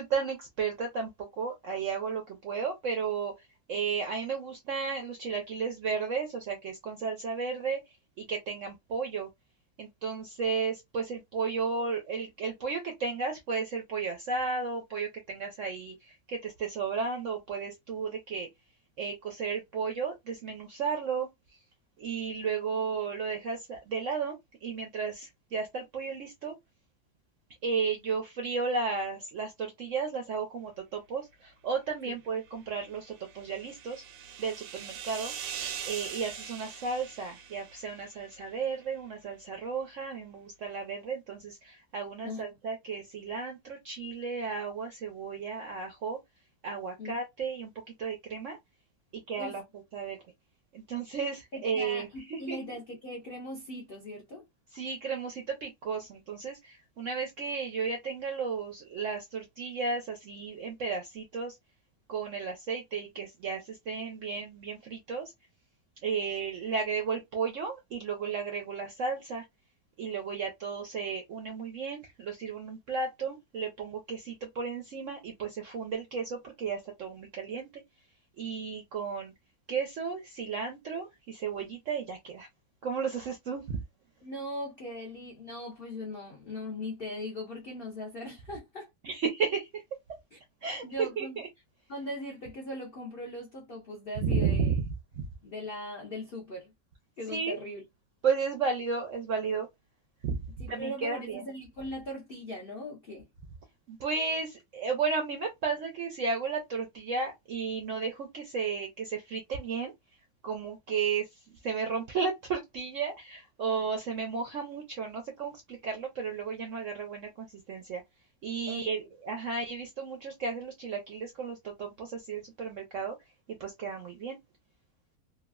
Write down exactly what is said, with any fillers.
tan experta tampoco, ahí hago lo que puedo, pero eh, a mí me gustan los chilaquiles verdes, o sea que es con salsa verde y que tengan pollo. Entonces, pues el pollo, el, el pollo que tengas puede ser pollo asado, pollo que tengas ahí que te esté sobrando, o puedes tú de que eh, cocer el pollo, desmenuzarlo y luego lo dejas de lado y mientras ya está el pollo listo, eh, yo frío las, las tortillas, las hago como totopos o también puedes comprar los totopos ya listos del supermercado eh, y haces una salsa, ya sea una salsa verde, una salsa roja, a mí me gusta la verde, entonces hago una salsa que es cilantro, chile, agua, cebolla, ajo, aguacate y un poquito de crema y queda la salsa verde. Entonces, eh, y la idea es que quede cremosito, ¿cierto? Sí, cremosito picoso. Entonces, una vez que yo ya tenga los, las tortillas así en pedacitos con el aceite y que ya se estén bien, bien fritos, eh, le agrego el pollo y luego le agrego la salsa y luego ya todo se une muy bien, lo sirvo en un plato, le pongo quesito por encima y pues se funde el queso porque ya está todo muy caliente y con queso, cilantro y cebollita y ya queda. ¿Cómo los haces tú? No, qué deli... No, pues yo no, no, ni te digo porque no sé hacer. Yo con, con decirte que solo compro los totopos de así de, de la, del súper, que son Sí, terribles. pues es válido, es válido. Sí, pero También lo queda mejor es bien. hacerlo con la tortilla, ¿no? ¿O qué? Pues, eh, bueno, a mí me pasa que si hago la tortilla y no dejo que se, que se frite bien, como que s- se me rompe la tortilla o se me moja mucho, no sé cómo explicarlo, pero luego ya no agarra buena consistencia. Y, Ok. eh, ajá, y he visto muchos que hacen los chilaquiles con los totopos así del supermercado y pues queda muy bien.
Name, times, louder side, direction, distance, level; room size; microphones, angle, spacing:
voice 1, 0.0-7.8 8.2-9.3 9.8-18.5 19.0-21.6 22.0-26.5 27.6-34.0 34.4-35.3 35.8-46.2 46.6-47.7 48.0-48.6 49.1-49.6 49.9-50.2 50.7-52.6 54.7-61.6 62.1-65.3 66.0-69.4 70.0-77.8 78.4-79.3 79.7-82.5 82.8-83.8 89.0-89.8 90.6-91.5 94.2-94.8 95.1-95.3 97.3-97.6 98.2-99.7 100.2-100.4 100.7-101.5 103.9-109.9 110.4-118.0 118.4-123.2 123.5-124.4, right 5 dB, 70° right, 0.7 m, -33 dB
sound 1, 32.8-38.4, right 8 dB, 85° right, 1.3 m, -42 dB
voice 2, 51.5-54.4 84.2-88.9 90.3-90.4 90.8-91.4 91.9-94.7 95.4-96.7 97.2-97.8 100.6-103.3 118.7-118.9, left 1 dB, 65° left, 0.5 m, -39 dB
3.2 x 2.3 x 2.3 m
omnidirectional pair, 2.0 m